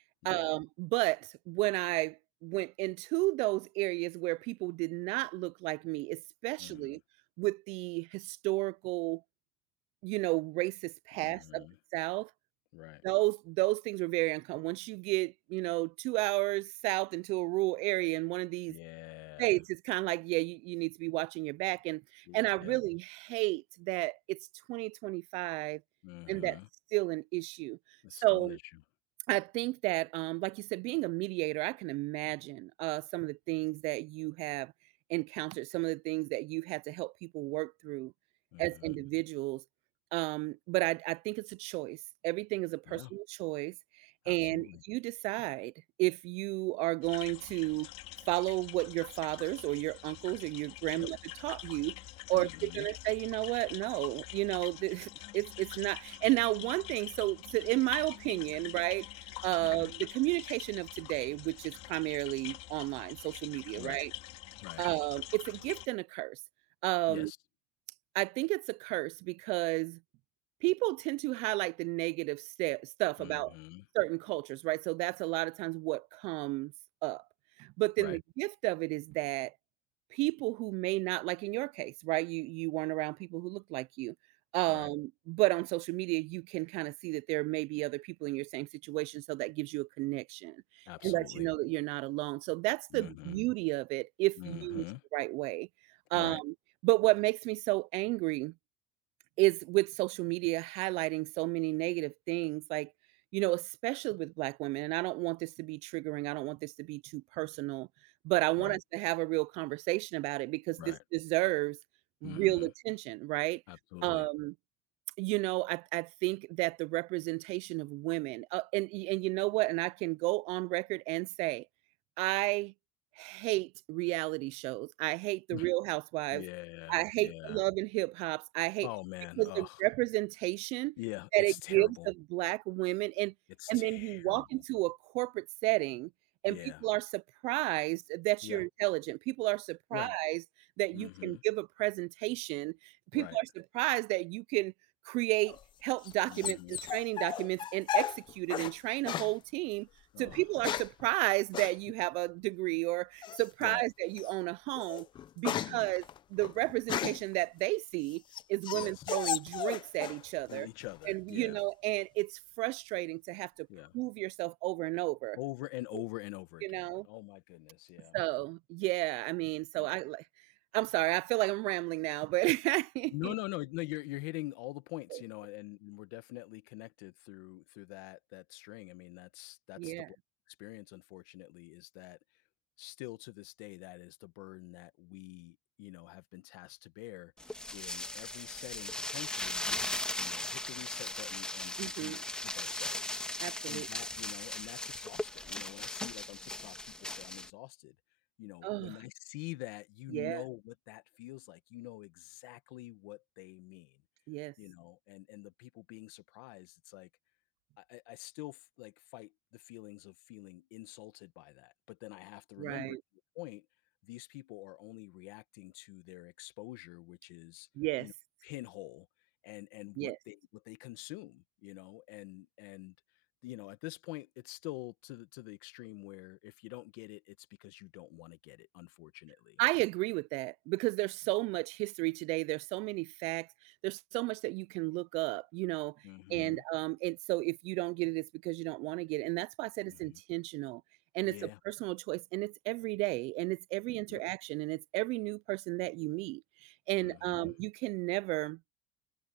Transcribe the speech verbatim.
Um, but when I went into those areas where people did not look like me, especially with the historical, you know, racist past of Mhm. the South, Right. those those things were very uncom once you get, you know, two hours south into a rural area in one of these Yeah. states, it's kinda like, yeah, you you need to be watching your back, and and I Yeah. really hate that it's twenty twenty-five and that's Mhm. still an issue. It's still an So, issue. I think that, um, like you said, being a mediator, I can imagine, uh, some of the things that you have encountered, some of the things that you've had to help people work through as Mhm. individuals, um, but I I think it's a choice. Everything is a Yeah. personal choice, and Absolutely. you decide if you are going to follow what your fathers or your uncles or your grandmother taught you, or if you're Mhm. gonna say, "You know what? No." You know, the it's it's not and now one thing so so in my opinion, right, uh, the Mhm. communication of today, which is primarily online, social media, Right. right? Right. Um, it's a gift and a curse. Um, Yes. I think it's a curse because people tend to highlight the negative st stuff about Mhm. certain cultures, right? So that's a lot of times what comes up. But then the Right. gift of it is that people who may not like in your case, right? You you weren't around people who looked like you. Right. Um, but on social media, you can kinda see that there may be other people in your same situation, so that gives you a connection and lets you Absolutely. know that you're not alone. So that's the Mhm. beauty of it if used Mhm. the right way. Right. Um, but what makes me so angry is with social media highlighting so many negative things, like, you know, especially with Black women, and I don't want this to be triggering, I don't want this to be too personal, but I want Right. us to have a real conversation about it because this Right. deserves real Mhm. attention, right? Absolutely. Um, you know, I I think that the representation of women, uh, and y and you know what? And I can go on record and say, I hate reality shows. I hate The Real Housewives. I Yeah. hate the Yeah. Love and Hip Hops. I hate Oh, man. because the Ugh. representation Yeah. that It's it gives terrible. of Black women, and It's and then you walk terrible. into a corporate setting, and Yeah. people are surprised that you're Yeah. intelligent. People are Right. surprised that you can Mhm. give a presentation. People Right. are surprised that you can create help documents and Mhm. training documents and execute it and train a whole team. So people are Oh. surprised that you have a degree or Right. surprised that you own a home because the representation that they see is women Yes. throwing drinks at each At other. each other. And, you Yeah. know, and it's frustrating to have to Yeah. prove yourself over and over, Over and over and over you again. know? Oh my goodness, yeah. So, yeah, I mean, so I Yeah. like I'm sorry, I feel like I'm rambling now, but No, no, no, no, you're you're hitting all the points, you know, and we're definitely connected through through that that string. I mean, that's that's the Yeah. Black experience, unfortunately, is that still to this day, that is the burden that we, you know, have been tasked to bear in every setting. Potentially, we have to, you know, hit the reset button and continue Mhm. to prove ourselves. And Absolutely. that, you know, and that's exhausting. You know, when I see like on TikTok, people say I'm exhausted. You know, Oh, when I see that, you yeah. know what that feels like. You know exactly what they mean. You Yes. know, and and the people being surprised, it's like I, I I still f- like fight the feelings of feeling insulted by that. But then I have to remember, Right. to your point, these people are only reacting to their exposure, which is, you know, Yes. pinhole and and what Yes. they what they consume, you know, and and you know, at this point, it's still to the to the extreme where if you don't get it, it's because you don't want to get it, unfortunately. I agree with that because there's so much history today. There's so many facts. There's so much that you can look up, you know, and Hmm. um and so if you don't get it, it's because you don't want to get it. And that's why I said it's Hmm. intentional and it's a Yeah. personal choice and it's every day and it's every Hmm. interaction and it's every new person that you meet. And um Hmm. you can never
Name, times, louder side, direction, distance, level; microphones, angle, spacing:
voice 1, 0.2-7.0 7.4-9.2 10.0-11.7 11.9-12.3 13.0-18.8 19.4-24.4 24.7-25.8 26.3-26.6 26.9-27.8 28.1-28.6 29.3-34.7 35.1-38.1 38.6-39.6 40.1-42.0 42.2-45.7 46.0-47.9 48.3-51.2 51.4-51.9 52.3-59.1 59.4-64.1 64.8-66.4 66.8-67.3 68.1-70.0 70.6-73.5 73.9-76.7 77.0-77.2 77.6-79.5 80.1-84.1 84.5-90.6 91.0-94.8 95.1-95.7 96.1-96.5 96.8-98.5 99.4-102.9 103.3-107.9 108.2-111.8 112.2-113.6 114.0-114.5 115.2-121.7 122.2-122.7 123.2-126.4 126.9-128.9 129.4-130.9 131.3-133.3 133.7-136.1 136.4-140.4 140.8-143.5 143.7-144.7 145.1-149.9 150.2-155.1 155.4-156.0 156.3-158.2 158.5-160.7 161.1-163.7 163.9-165.4 166.6-167.1 168.1-170.2 170.7-173.3 175.1-175.2 179.8-180.1 191.8-192.2 193.4-193.9 198.6-198.9 200.1-200.4 204.3-204.5 212.6-213.0 217.8-218.1 220.0-220.2 229.6-233.5 233.8-235.9 236.3-240.8 241.1-248.6, right 24 dB, 75° right, 0.5 m, -32 dB
voice 2, 6.6-7.0 11.1-11.8 12.7-13.0 18.7-19.6 22.3-22.8 26.0-26.7 28.0-28.6 38.5-39.0 42.9-43.1 44.2-44.8 50.8-51.1 52.3-52.9 59.6-59.9 63.7-64.0 64.6-64.9 67.1-67.4 73.2-73.9 78.0-78.2 84.7-84.9 90.9-91.5 92.9-93.4 94.4-95.0 96.1-96.4 108.6-108.8 110.8-111.0 112.2-112.7 113.7-114.3 125.5-125.7 126.3-127.6 128.8-129.8 131.0-132.1 133.6-134.6 136.5-136.8 138.4-138.6 139.9-140.2 140.9-141.4 143.1-143.4 146.3-146.8 150.1-150.4 153.6-153.8 155.4-155.9 158.7-159.1 160.5-161.6 163.7-163.9 165.4-168.2 169.8-169.9 173.1-180.2 180.5-182.2 182.8-197.9 198.4-204.0 204.6-207.1 207.8-213.0 213.3-213.7 214.0-217.7 218.0-218.1 218.4-219.1 219.4-222.9 223.4-229.6 236.0-236.6 239.8-240.2 241.2-241.6 243.9-244.2 246.9-247.6, left 21 dB, 85° left, 1.5 m, -46 dB
sound 1, 47.0-65.9, left 17 dB, 70° left, 4.4 m, -46 dB
sound 2, 145.5-148.8 149.1-149.3 150.3-151.0 151.5-151.8 153.2-153.6 154.2-154.3 154.7-157.3 157.9-160.2 160.5-161.1, left 10 dB, 50° left, 1.1 m, -35 dB
sound 3, 187.4-197.5, left 1 dB, 10° left, 2.2 m, -38 dB
supercardioid pair, 90°, 11 cm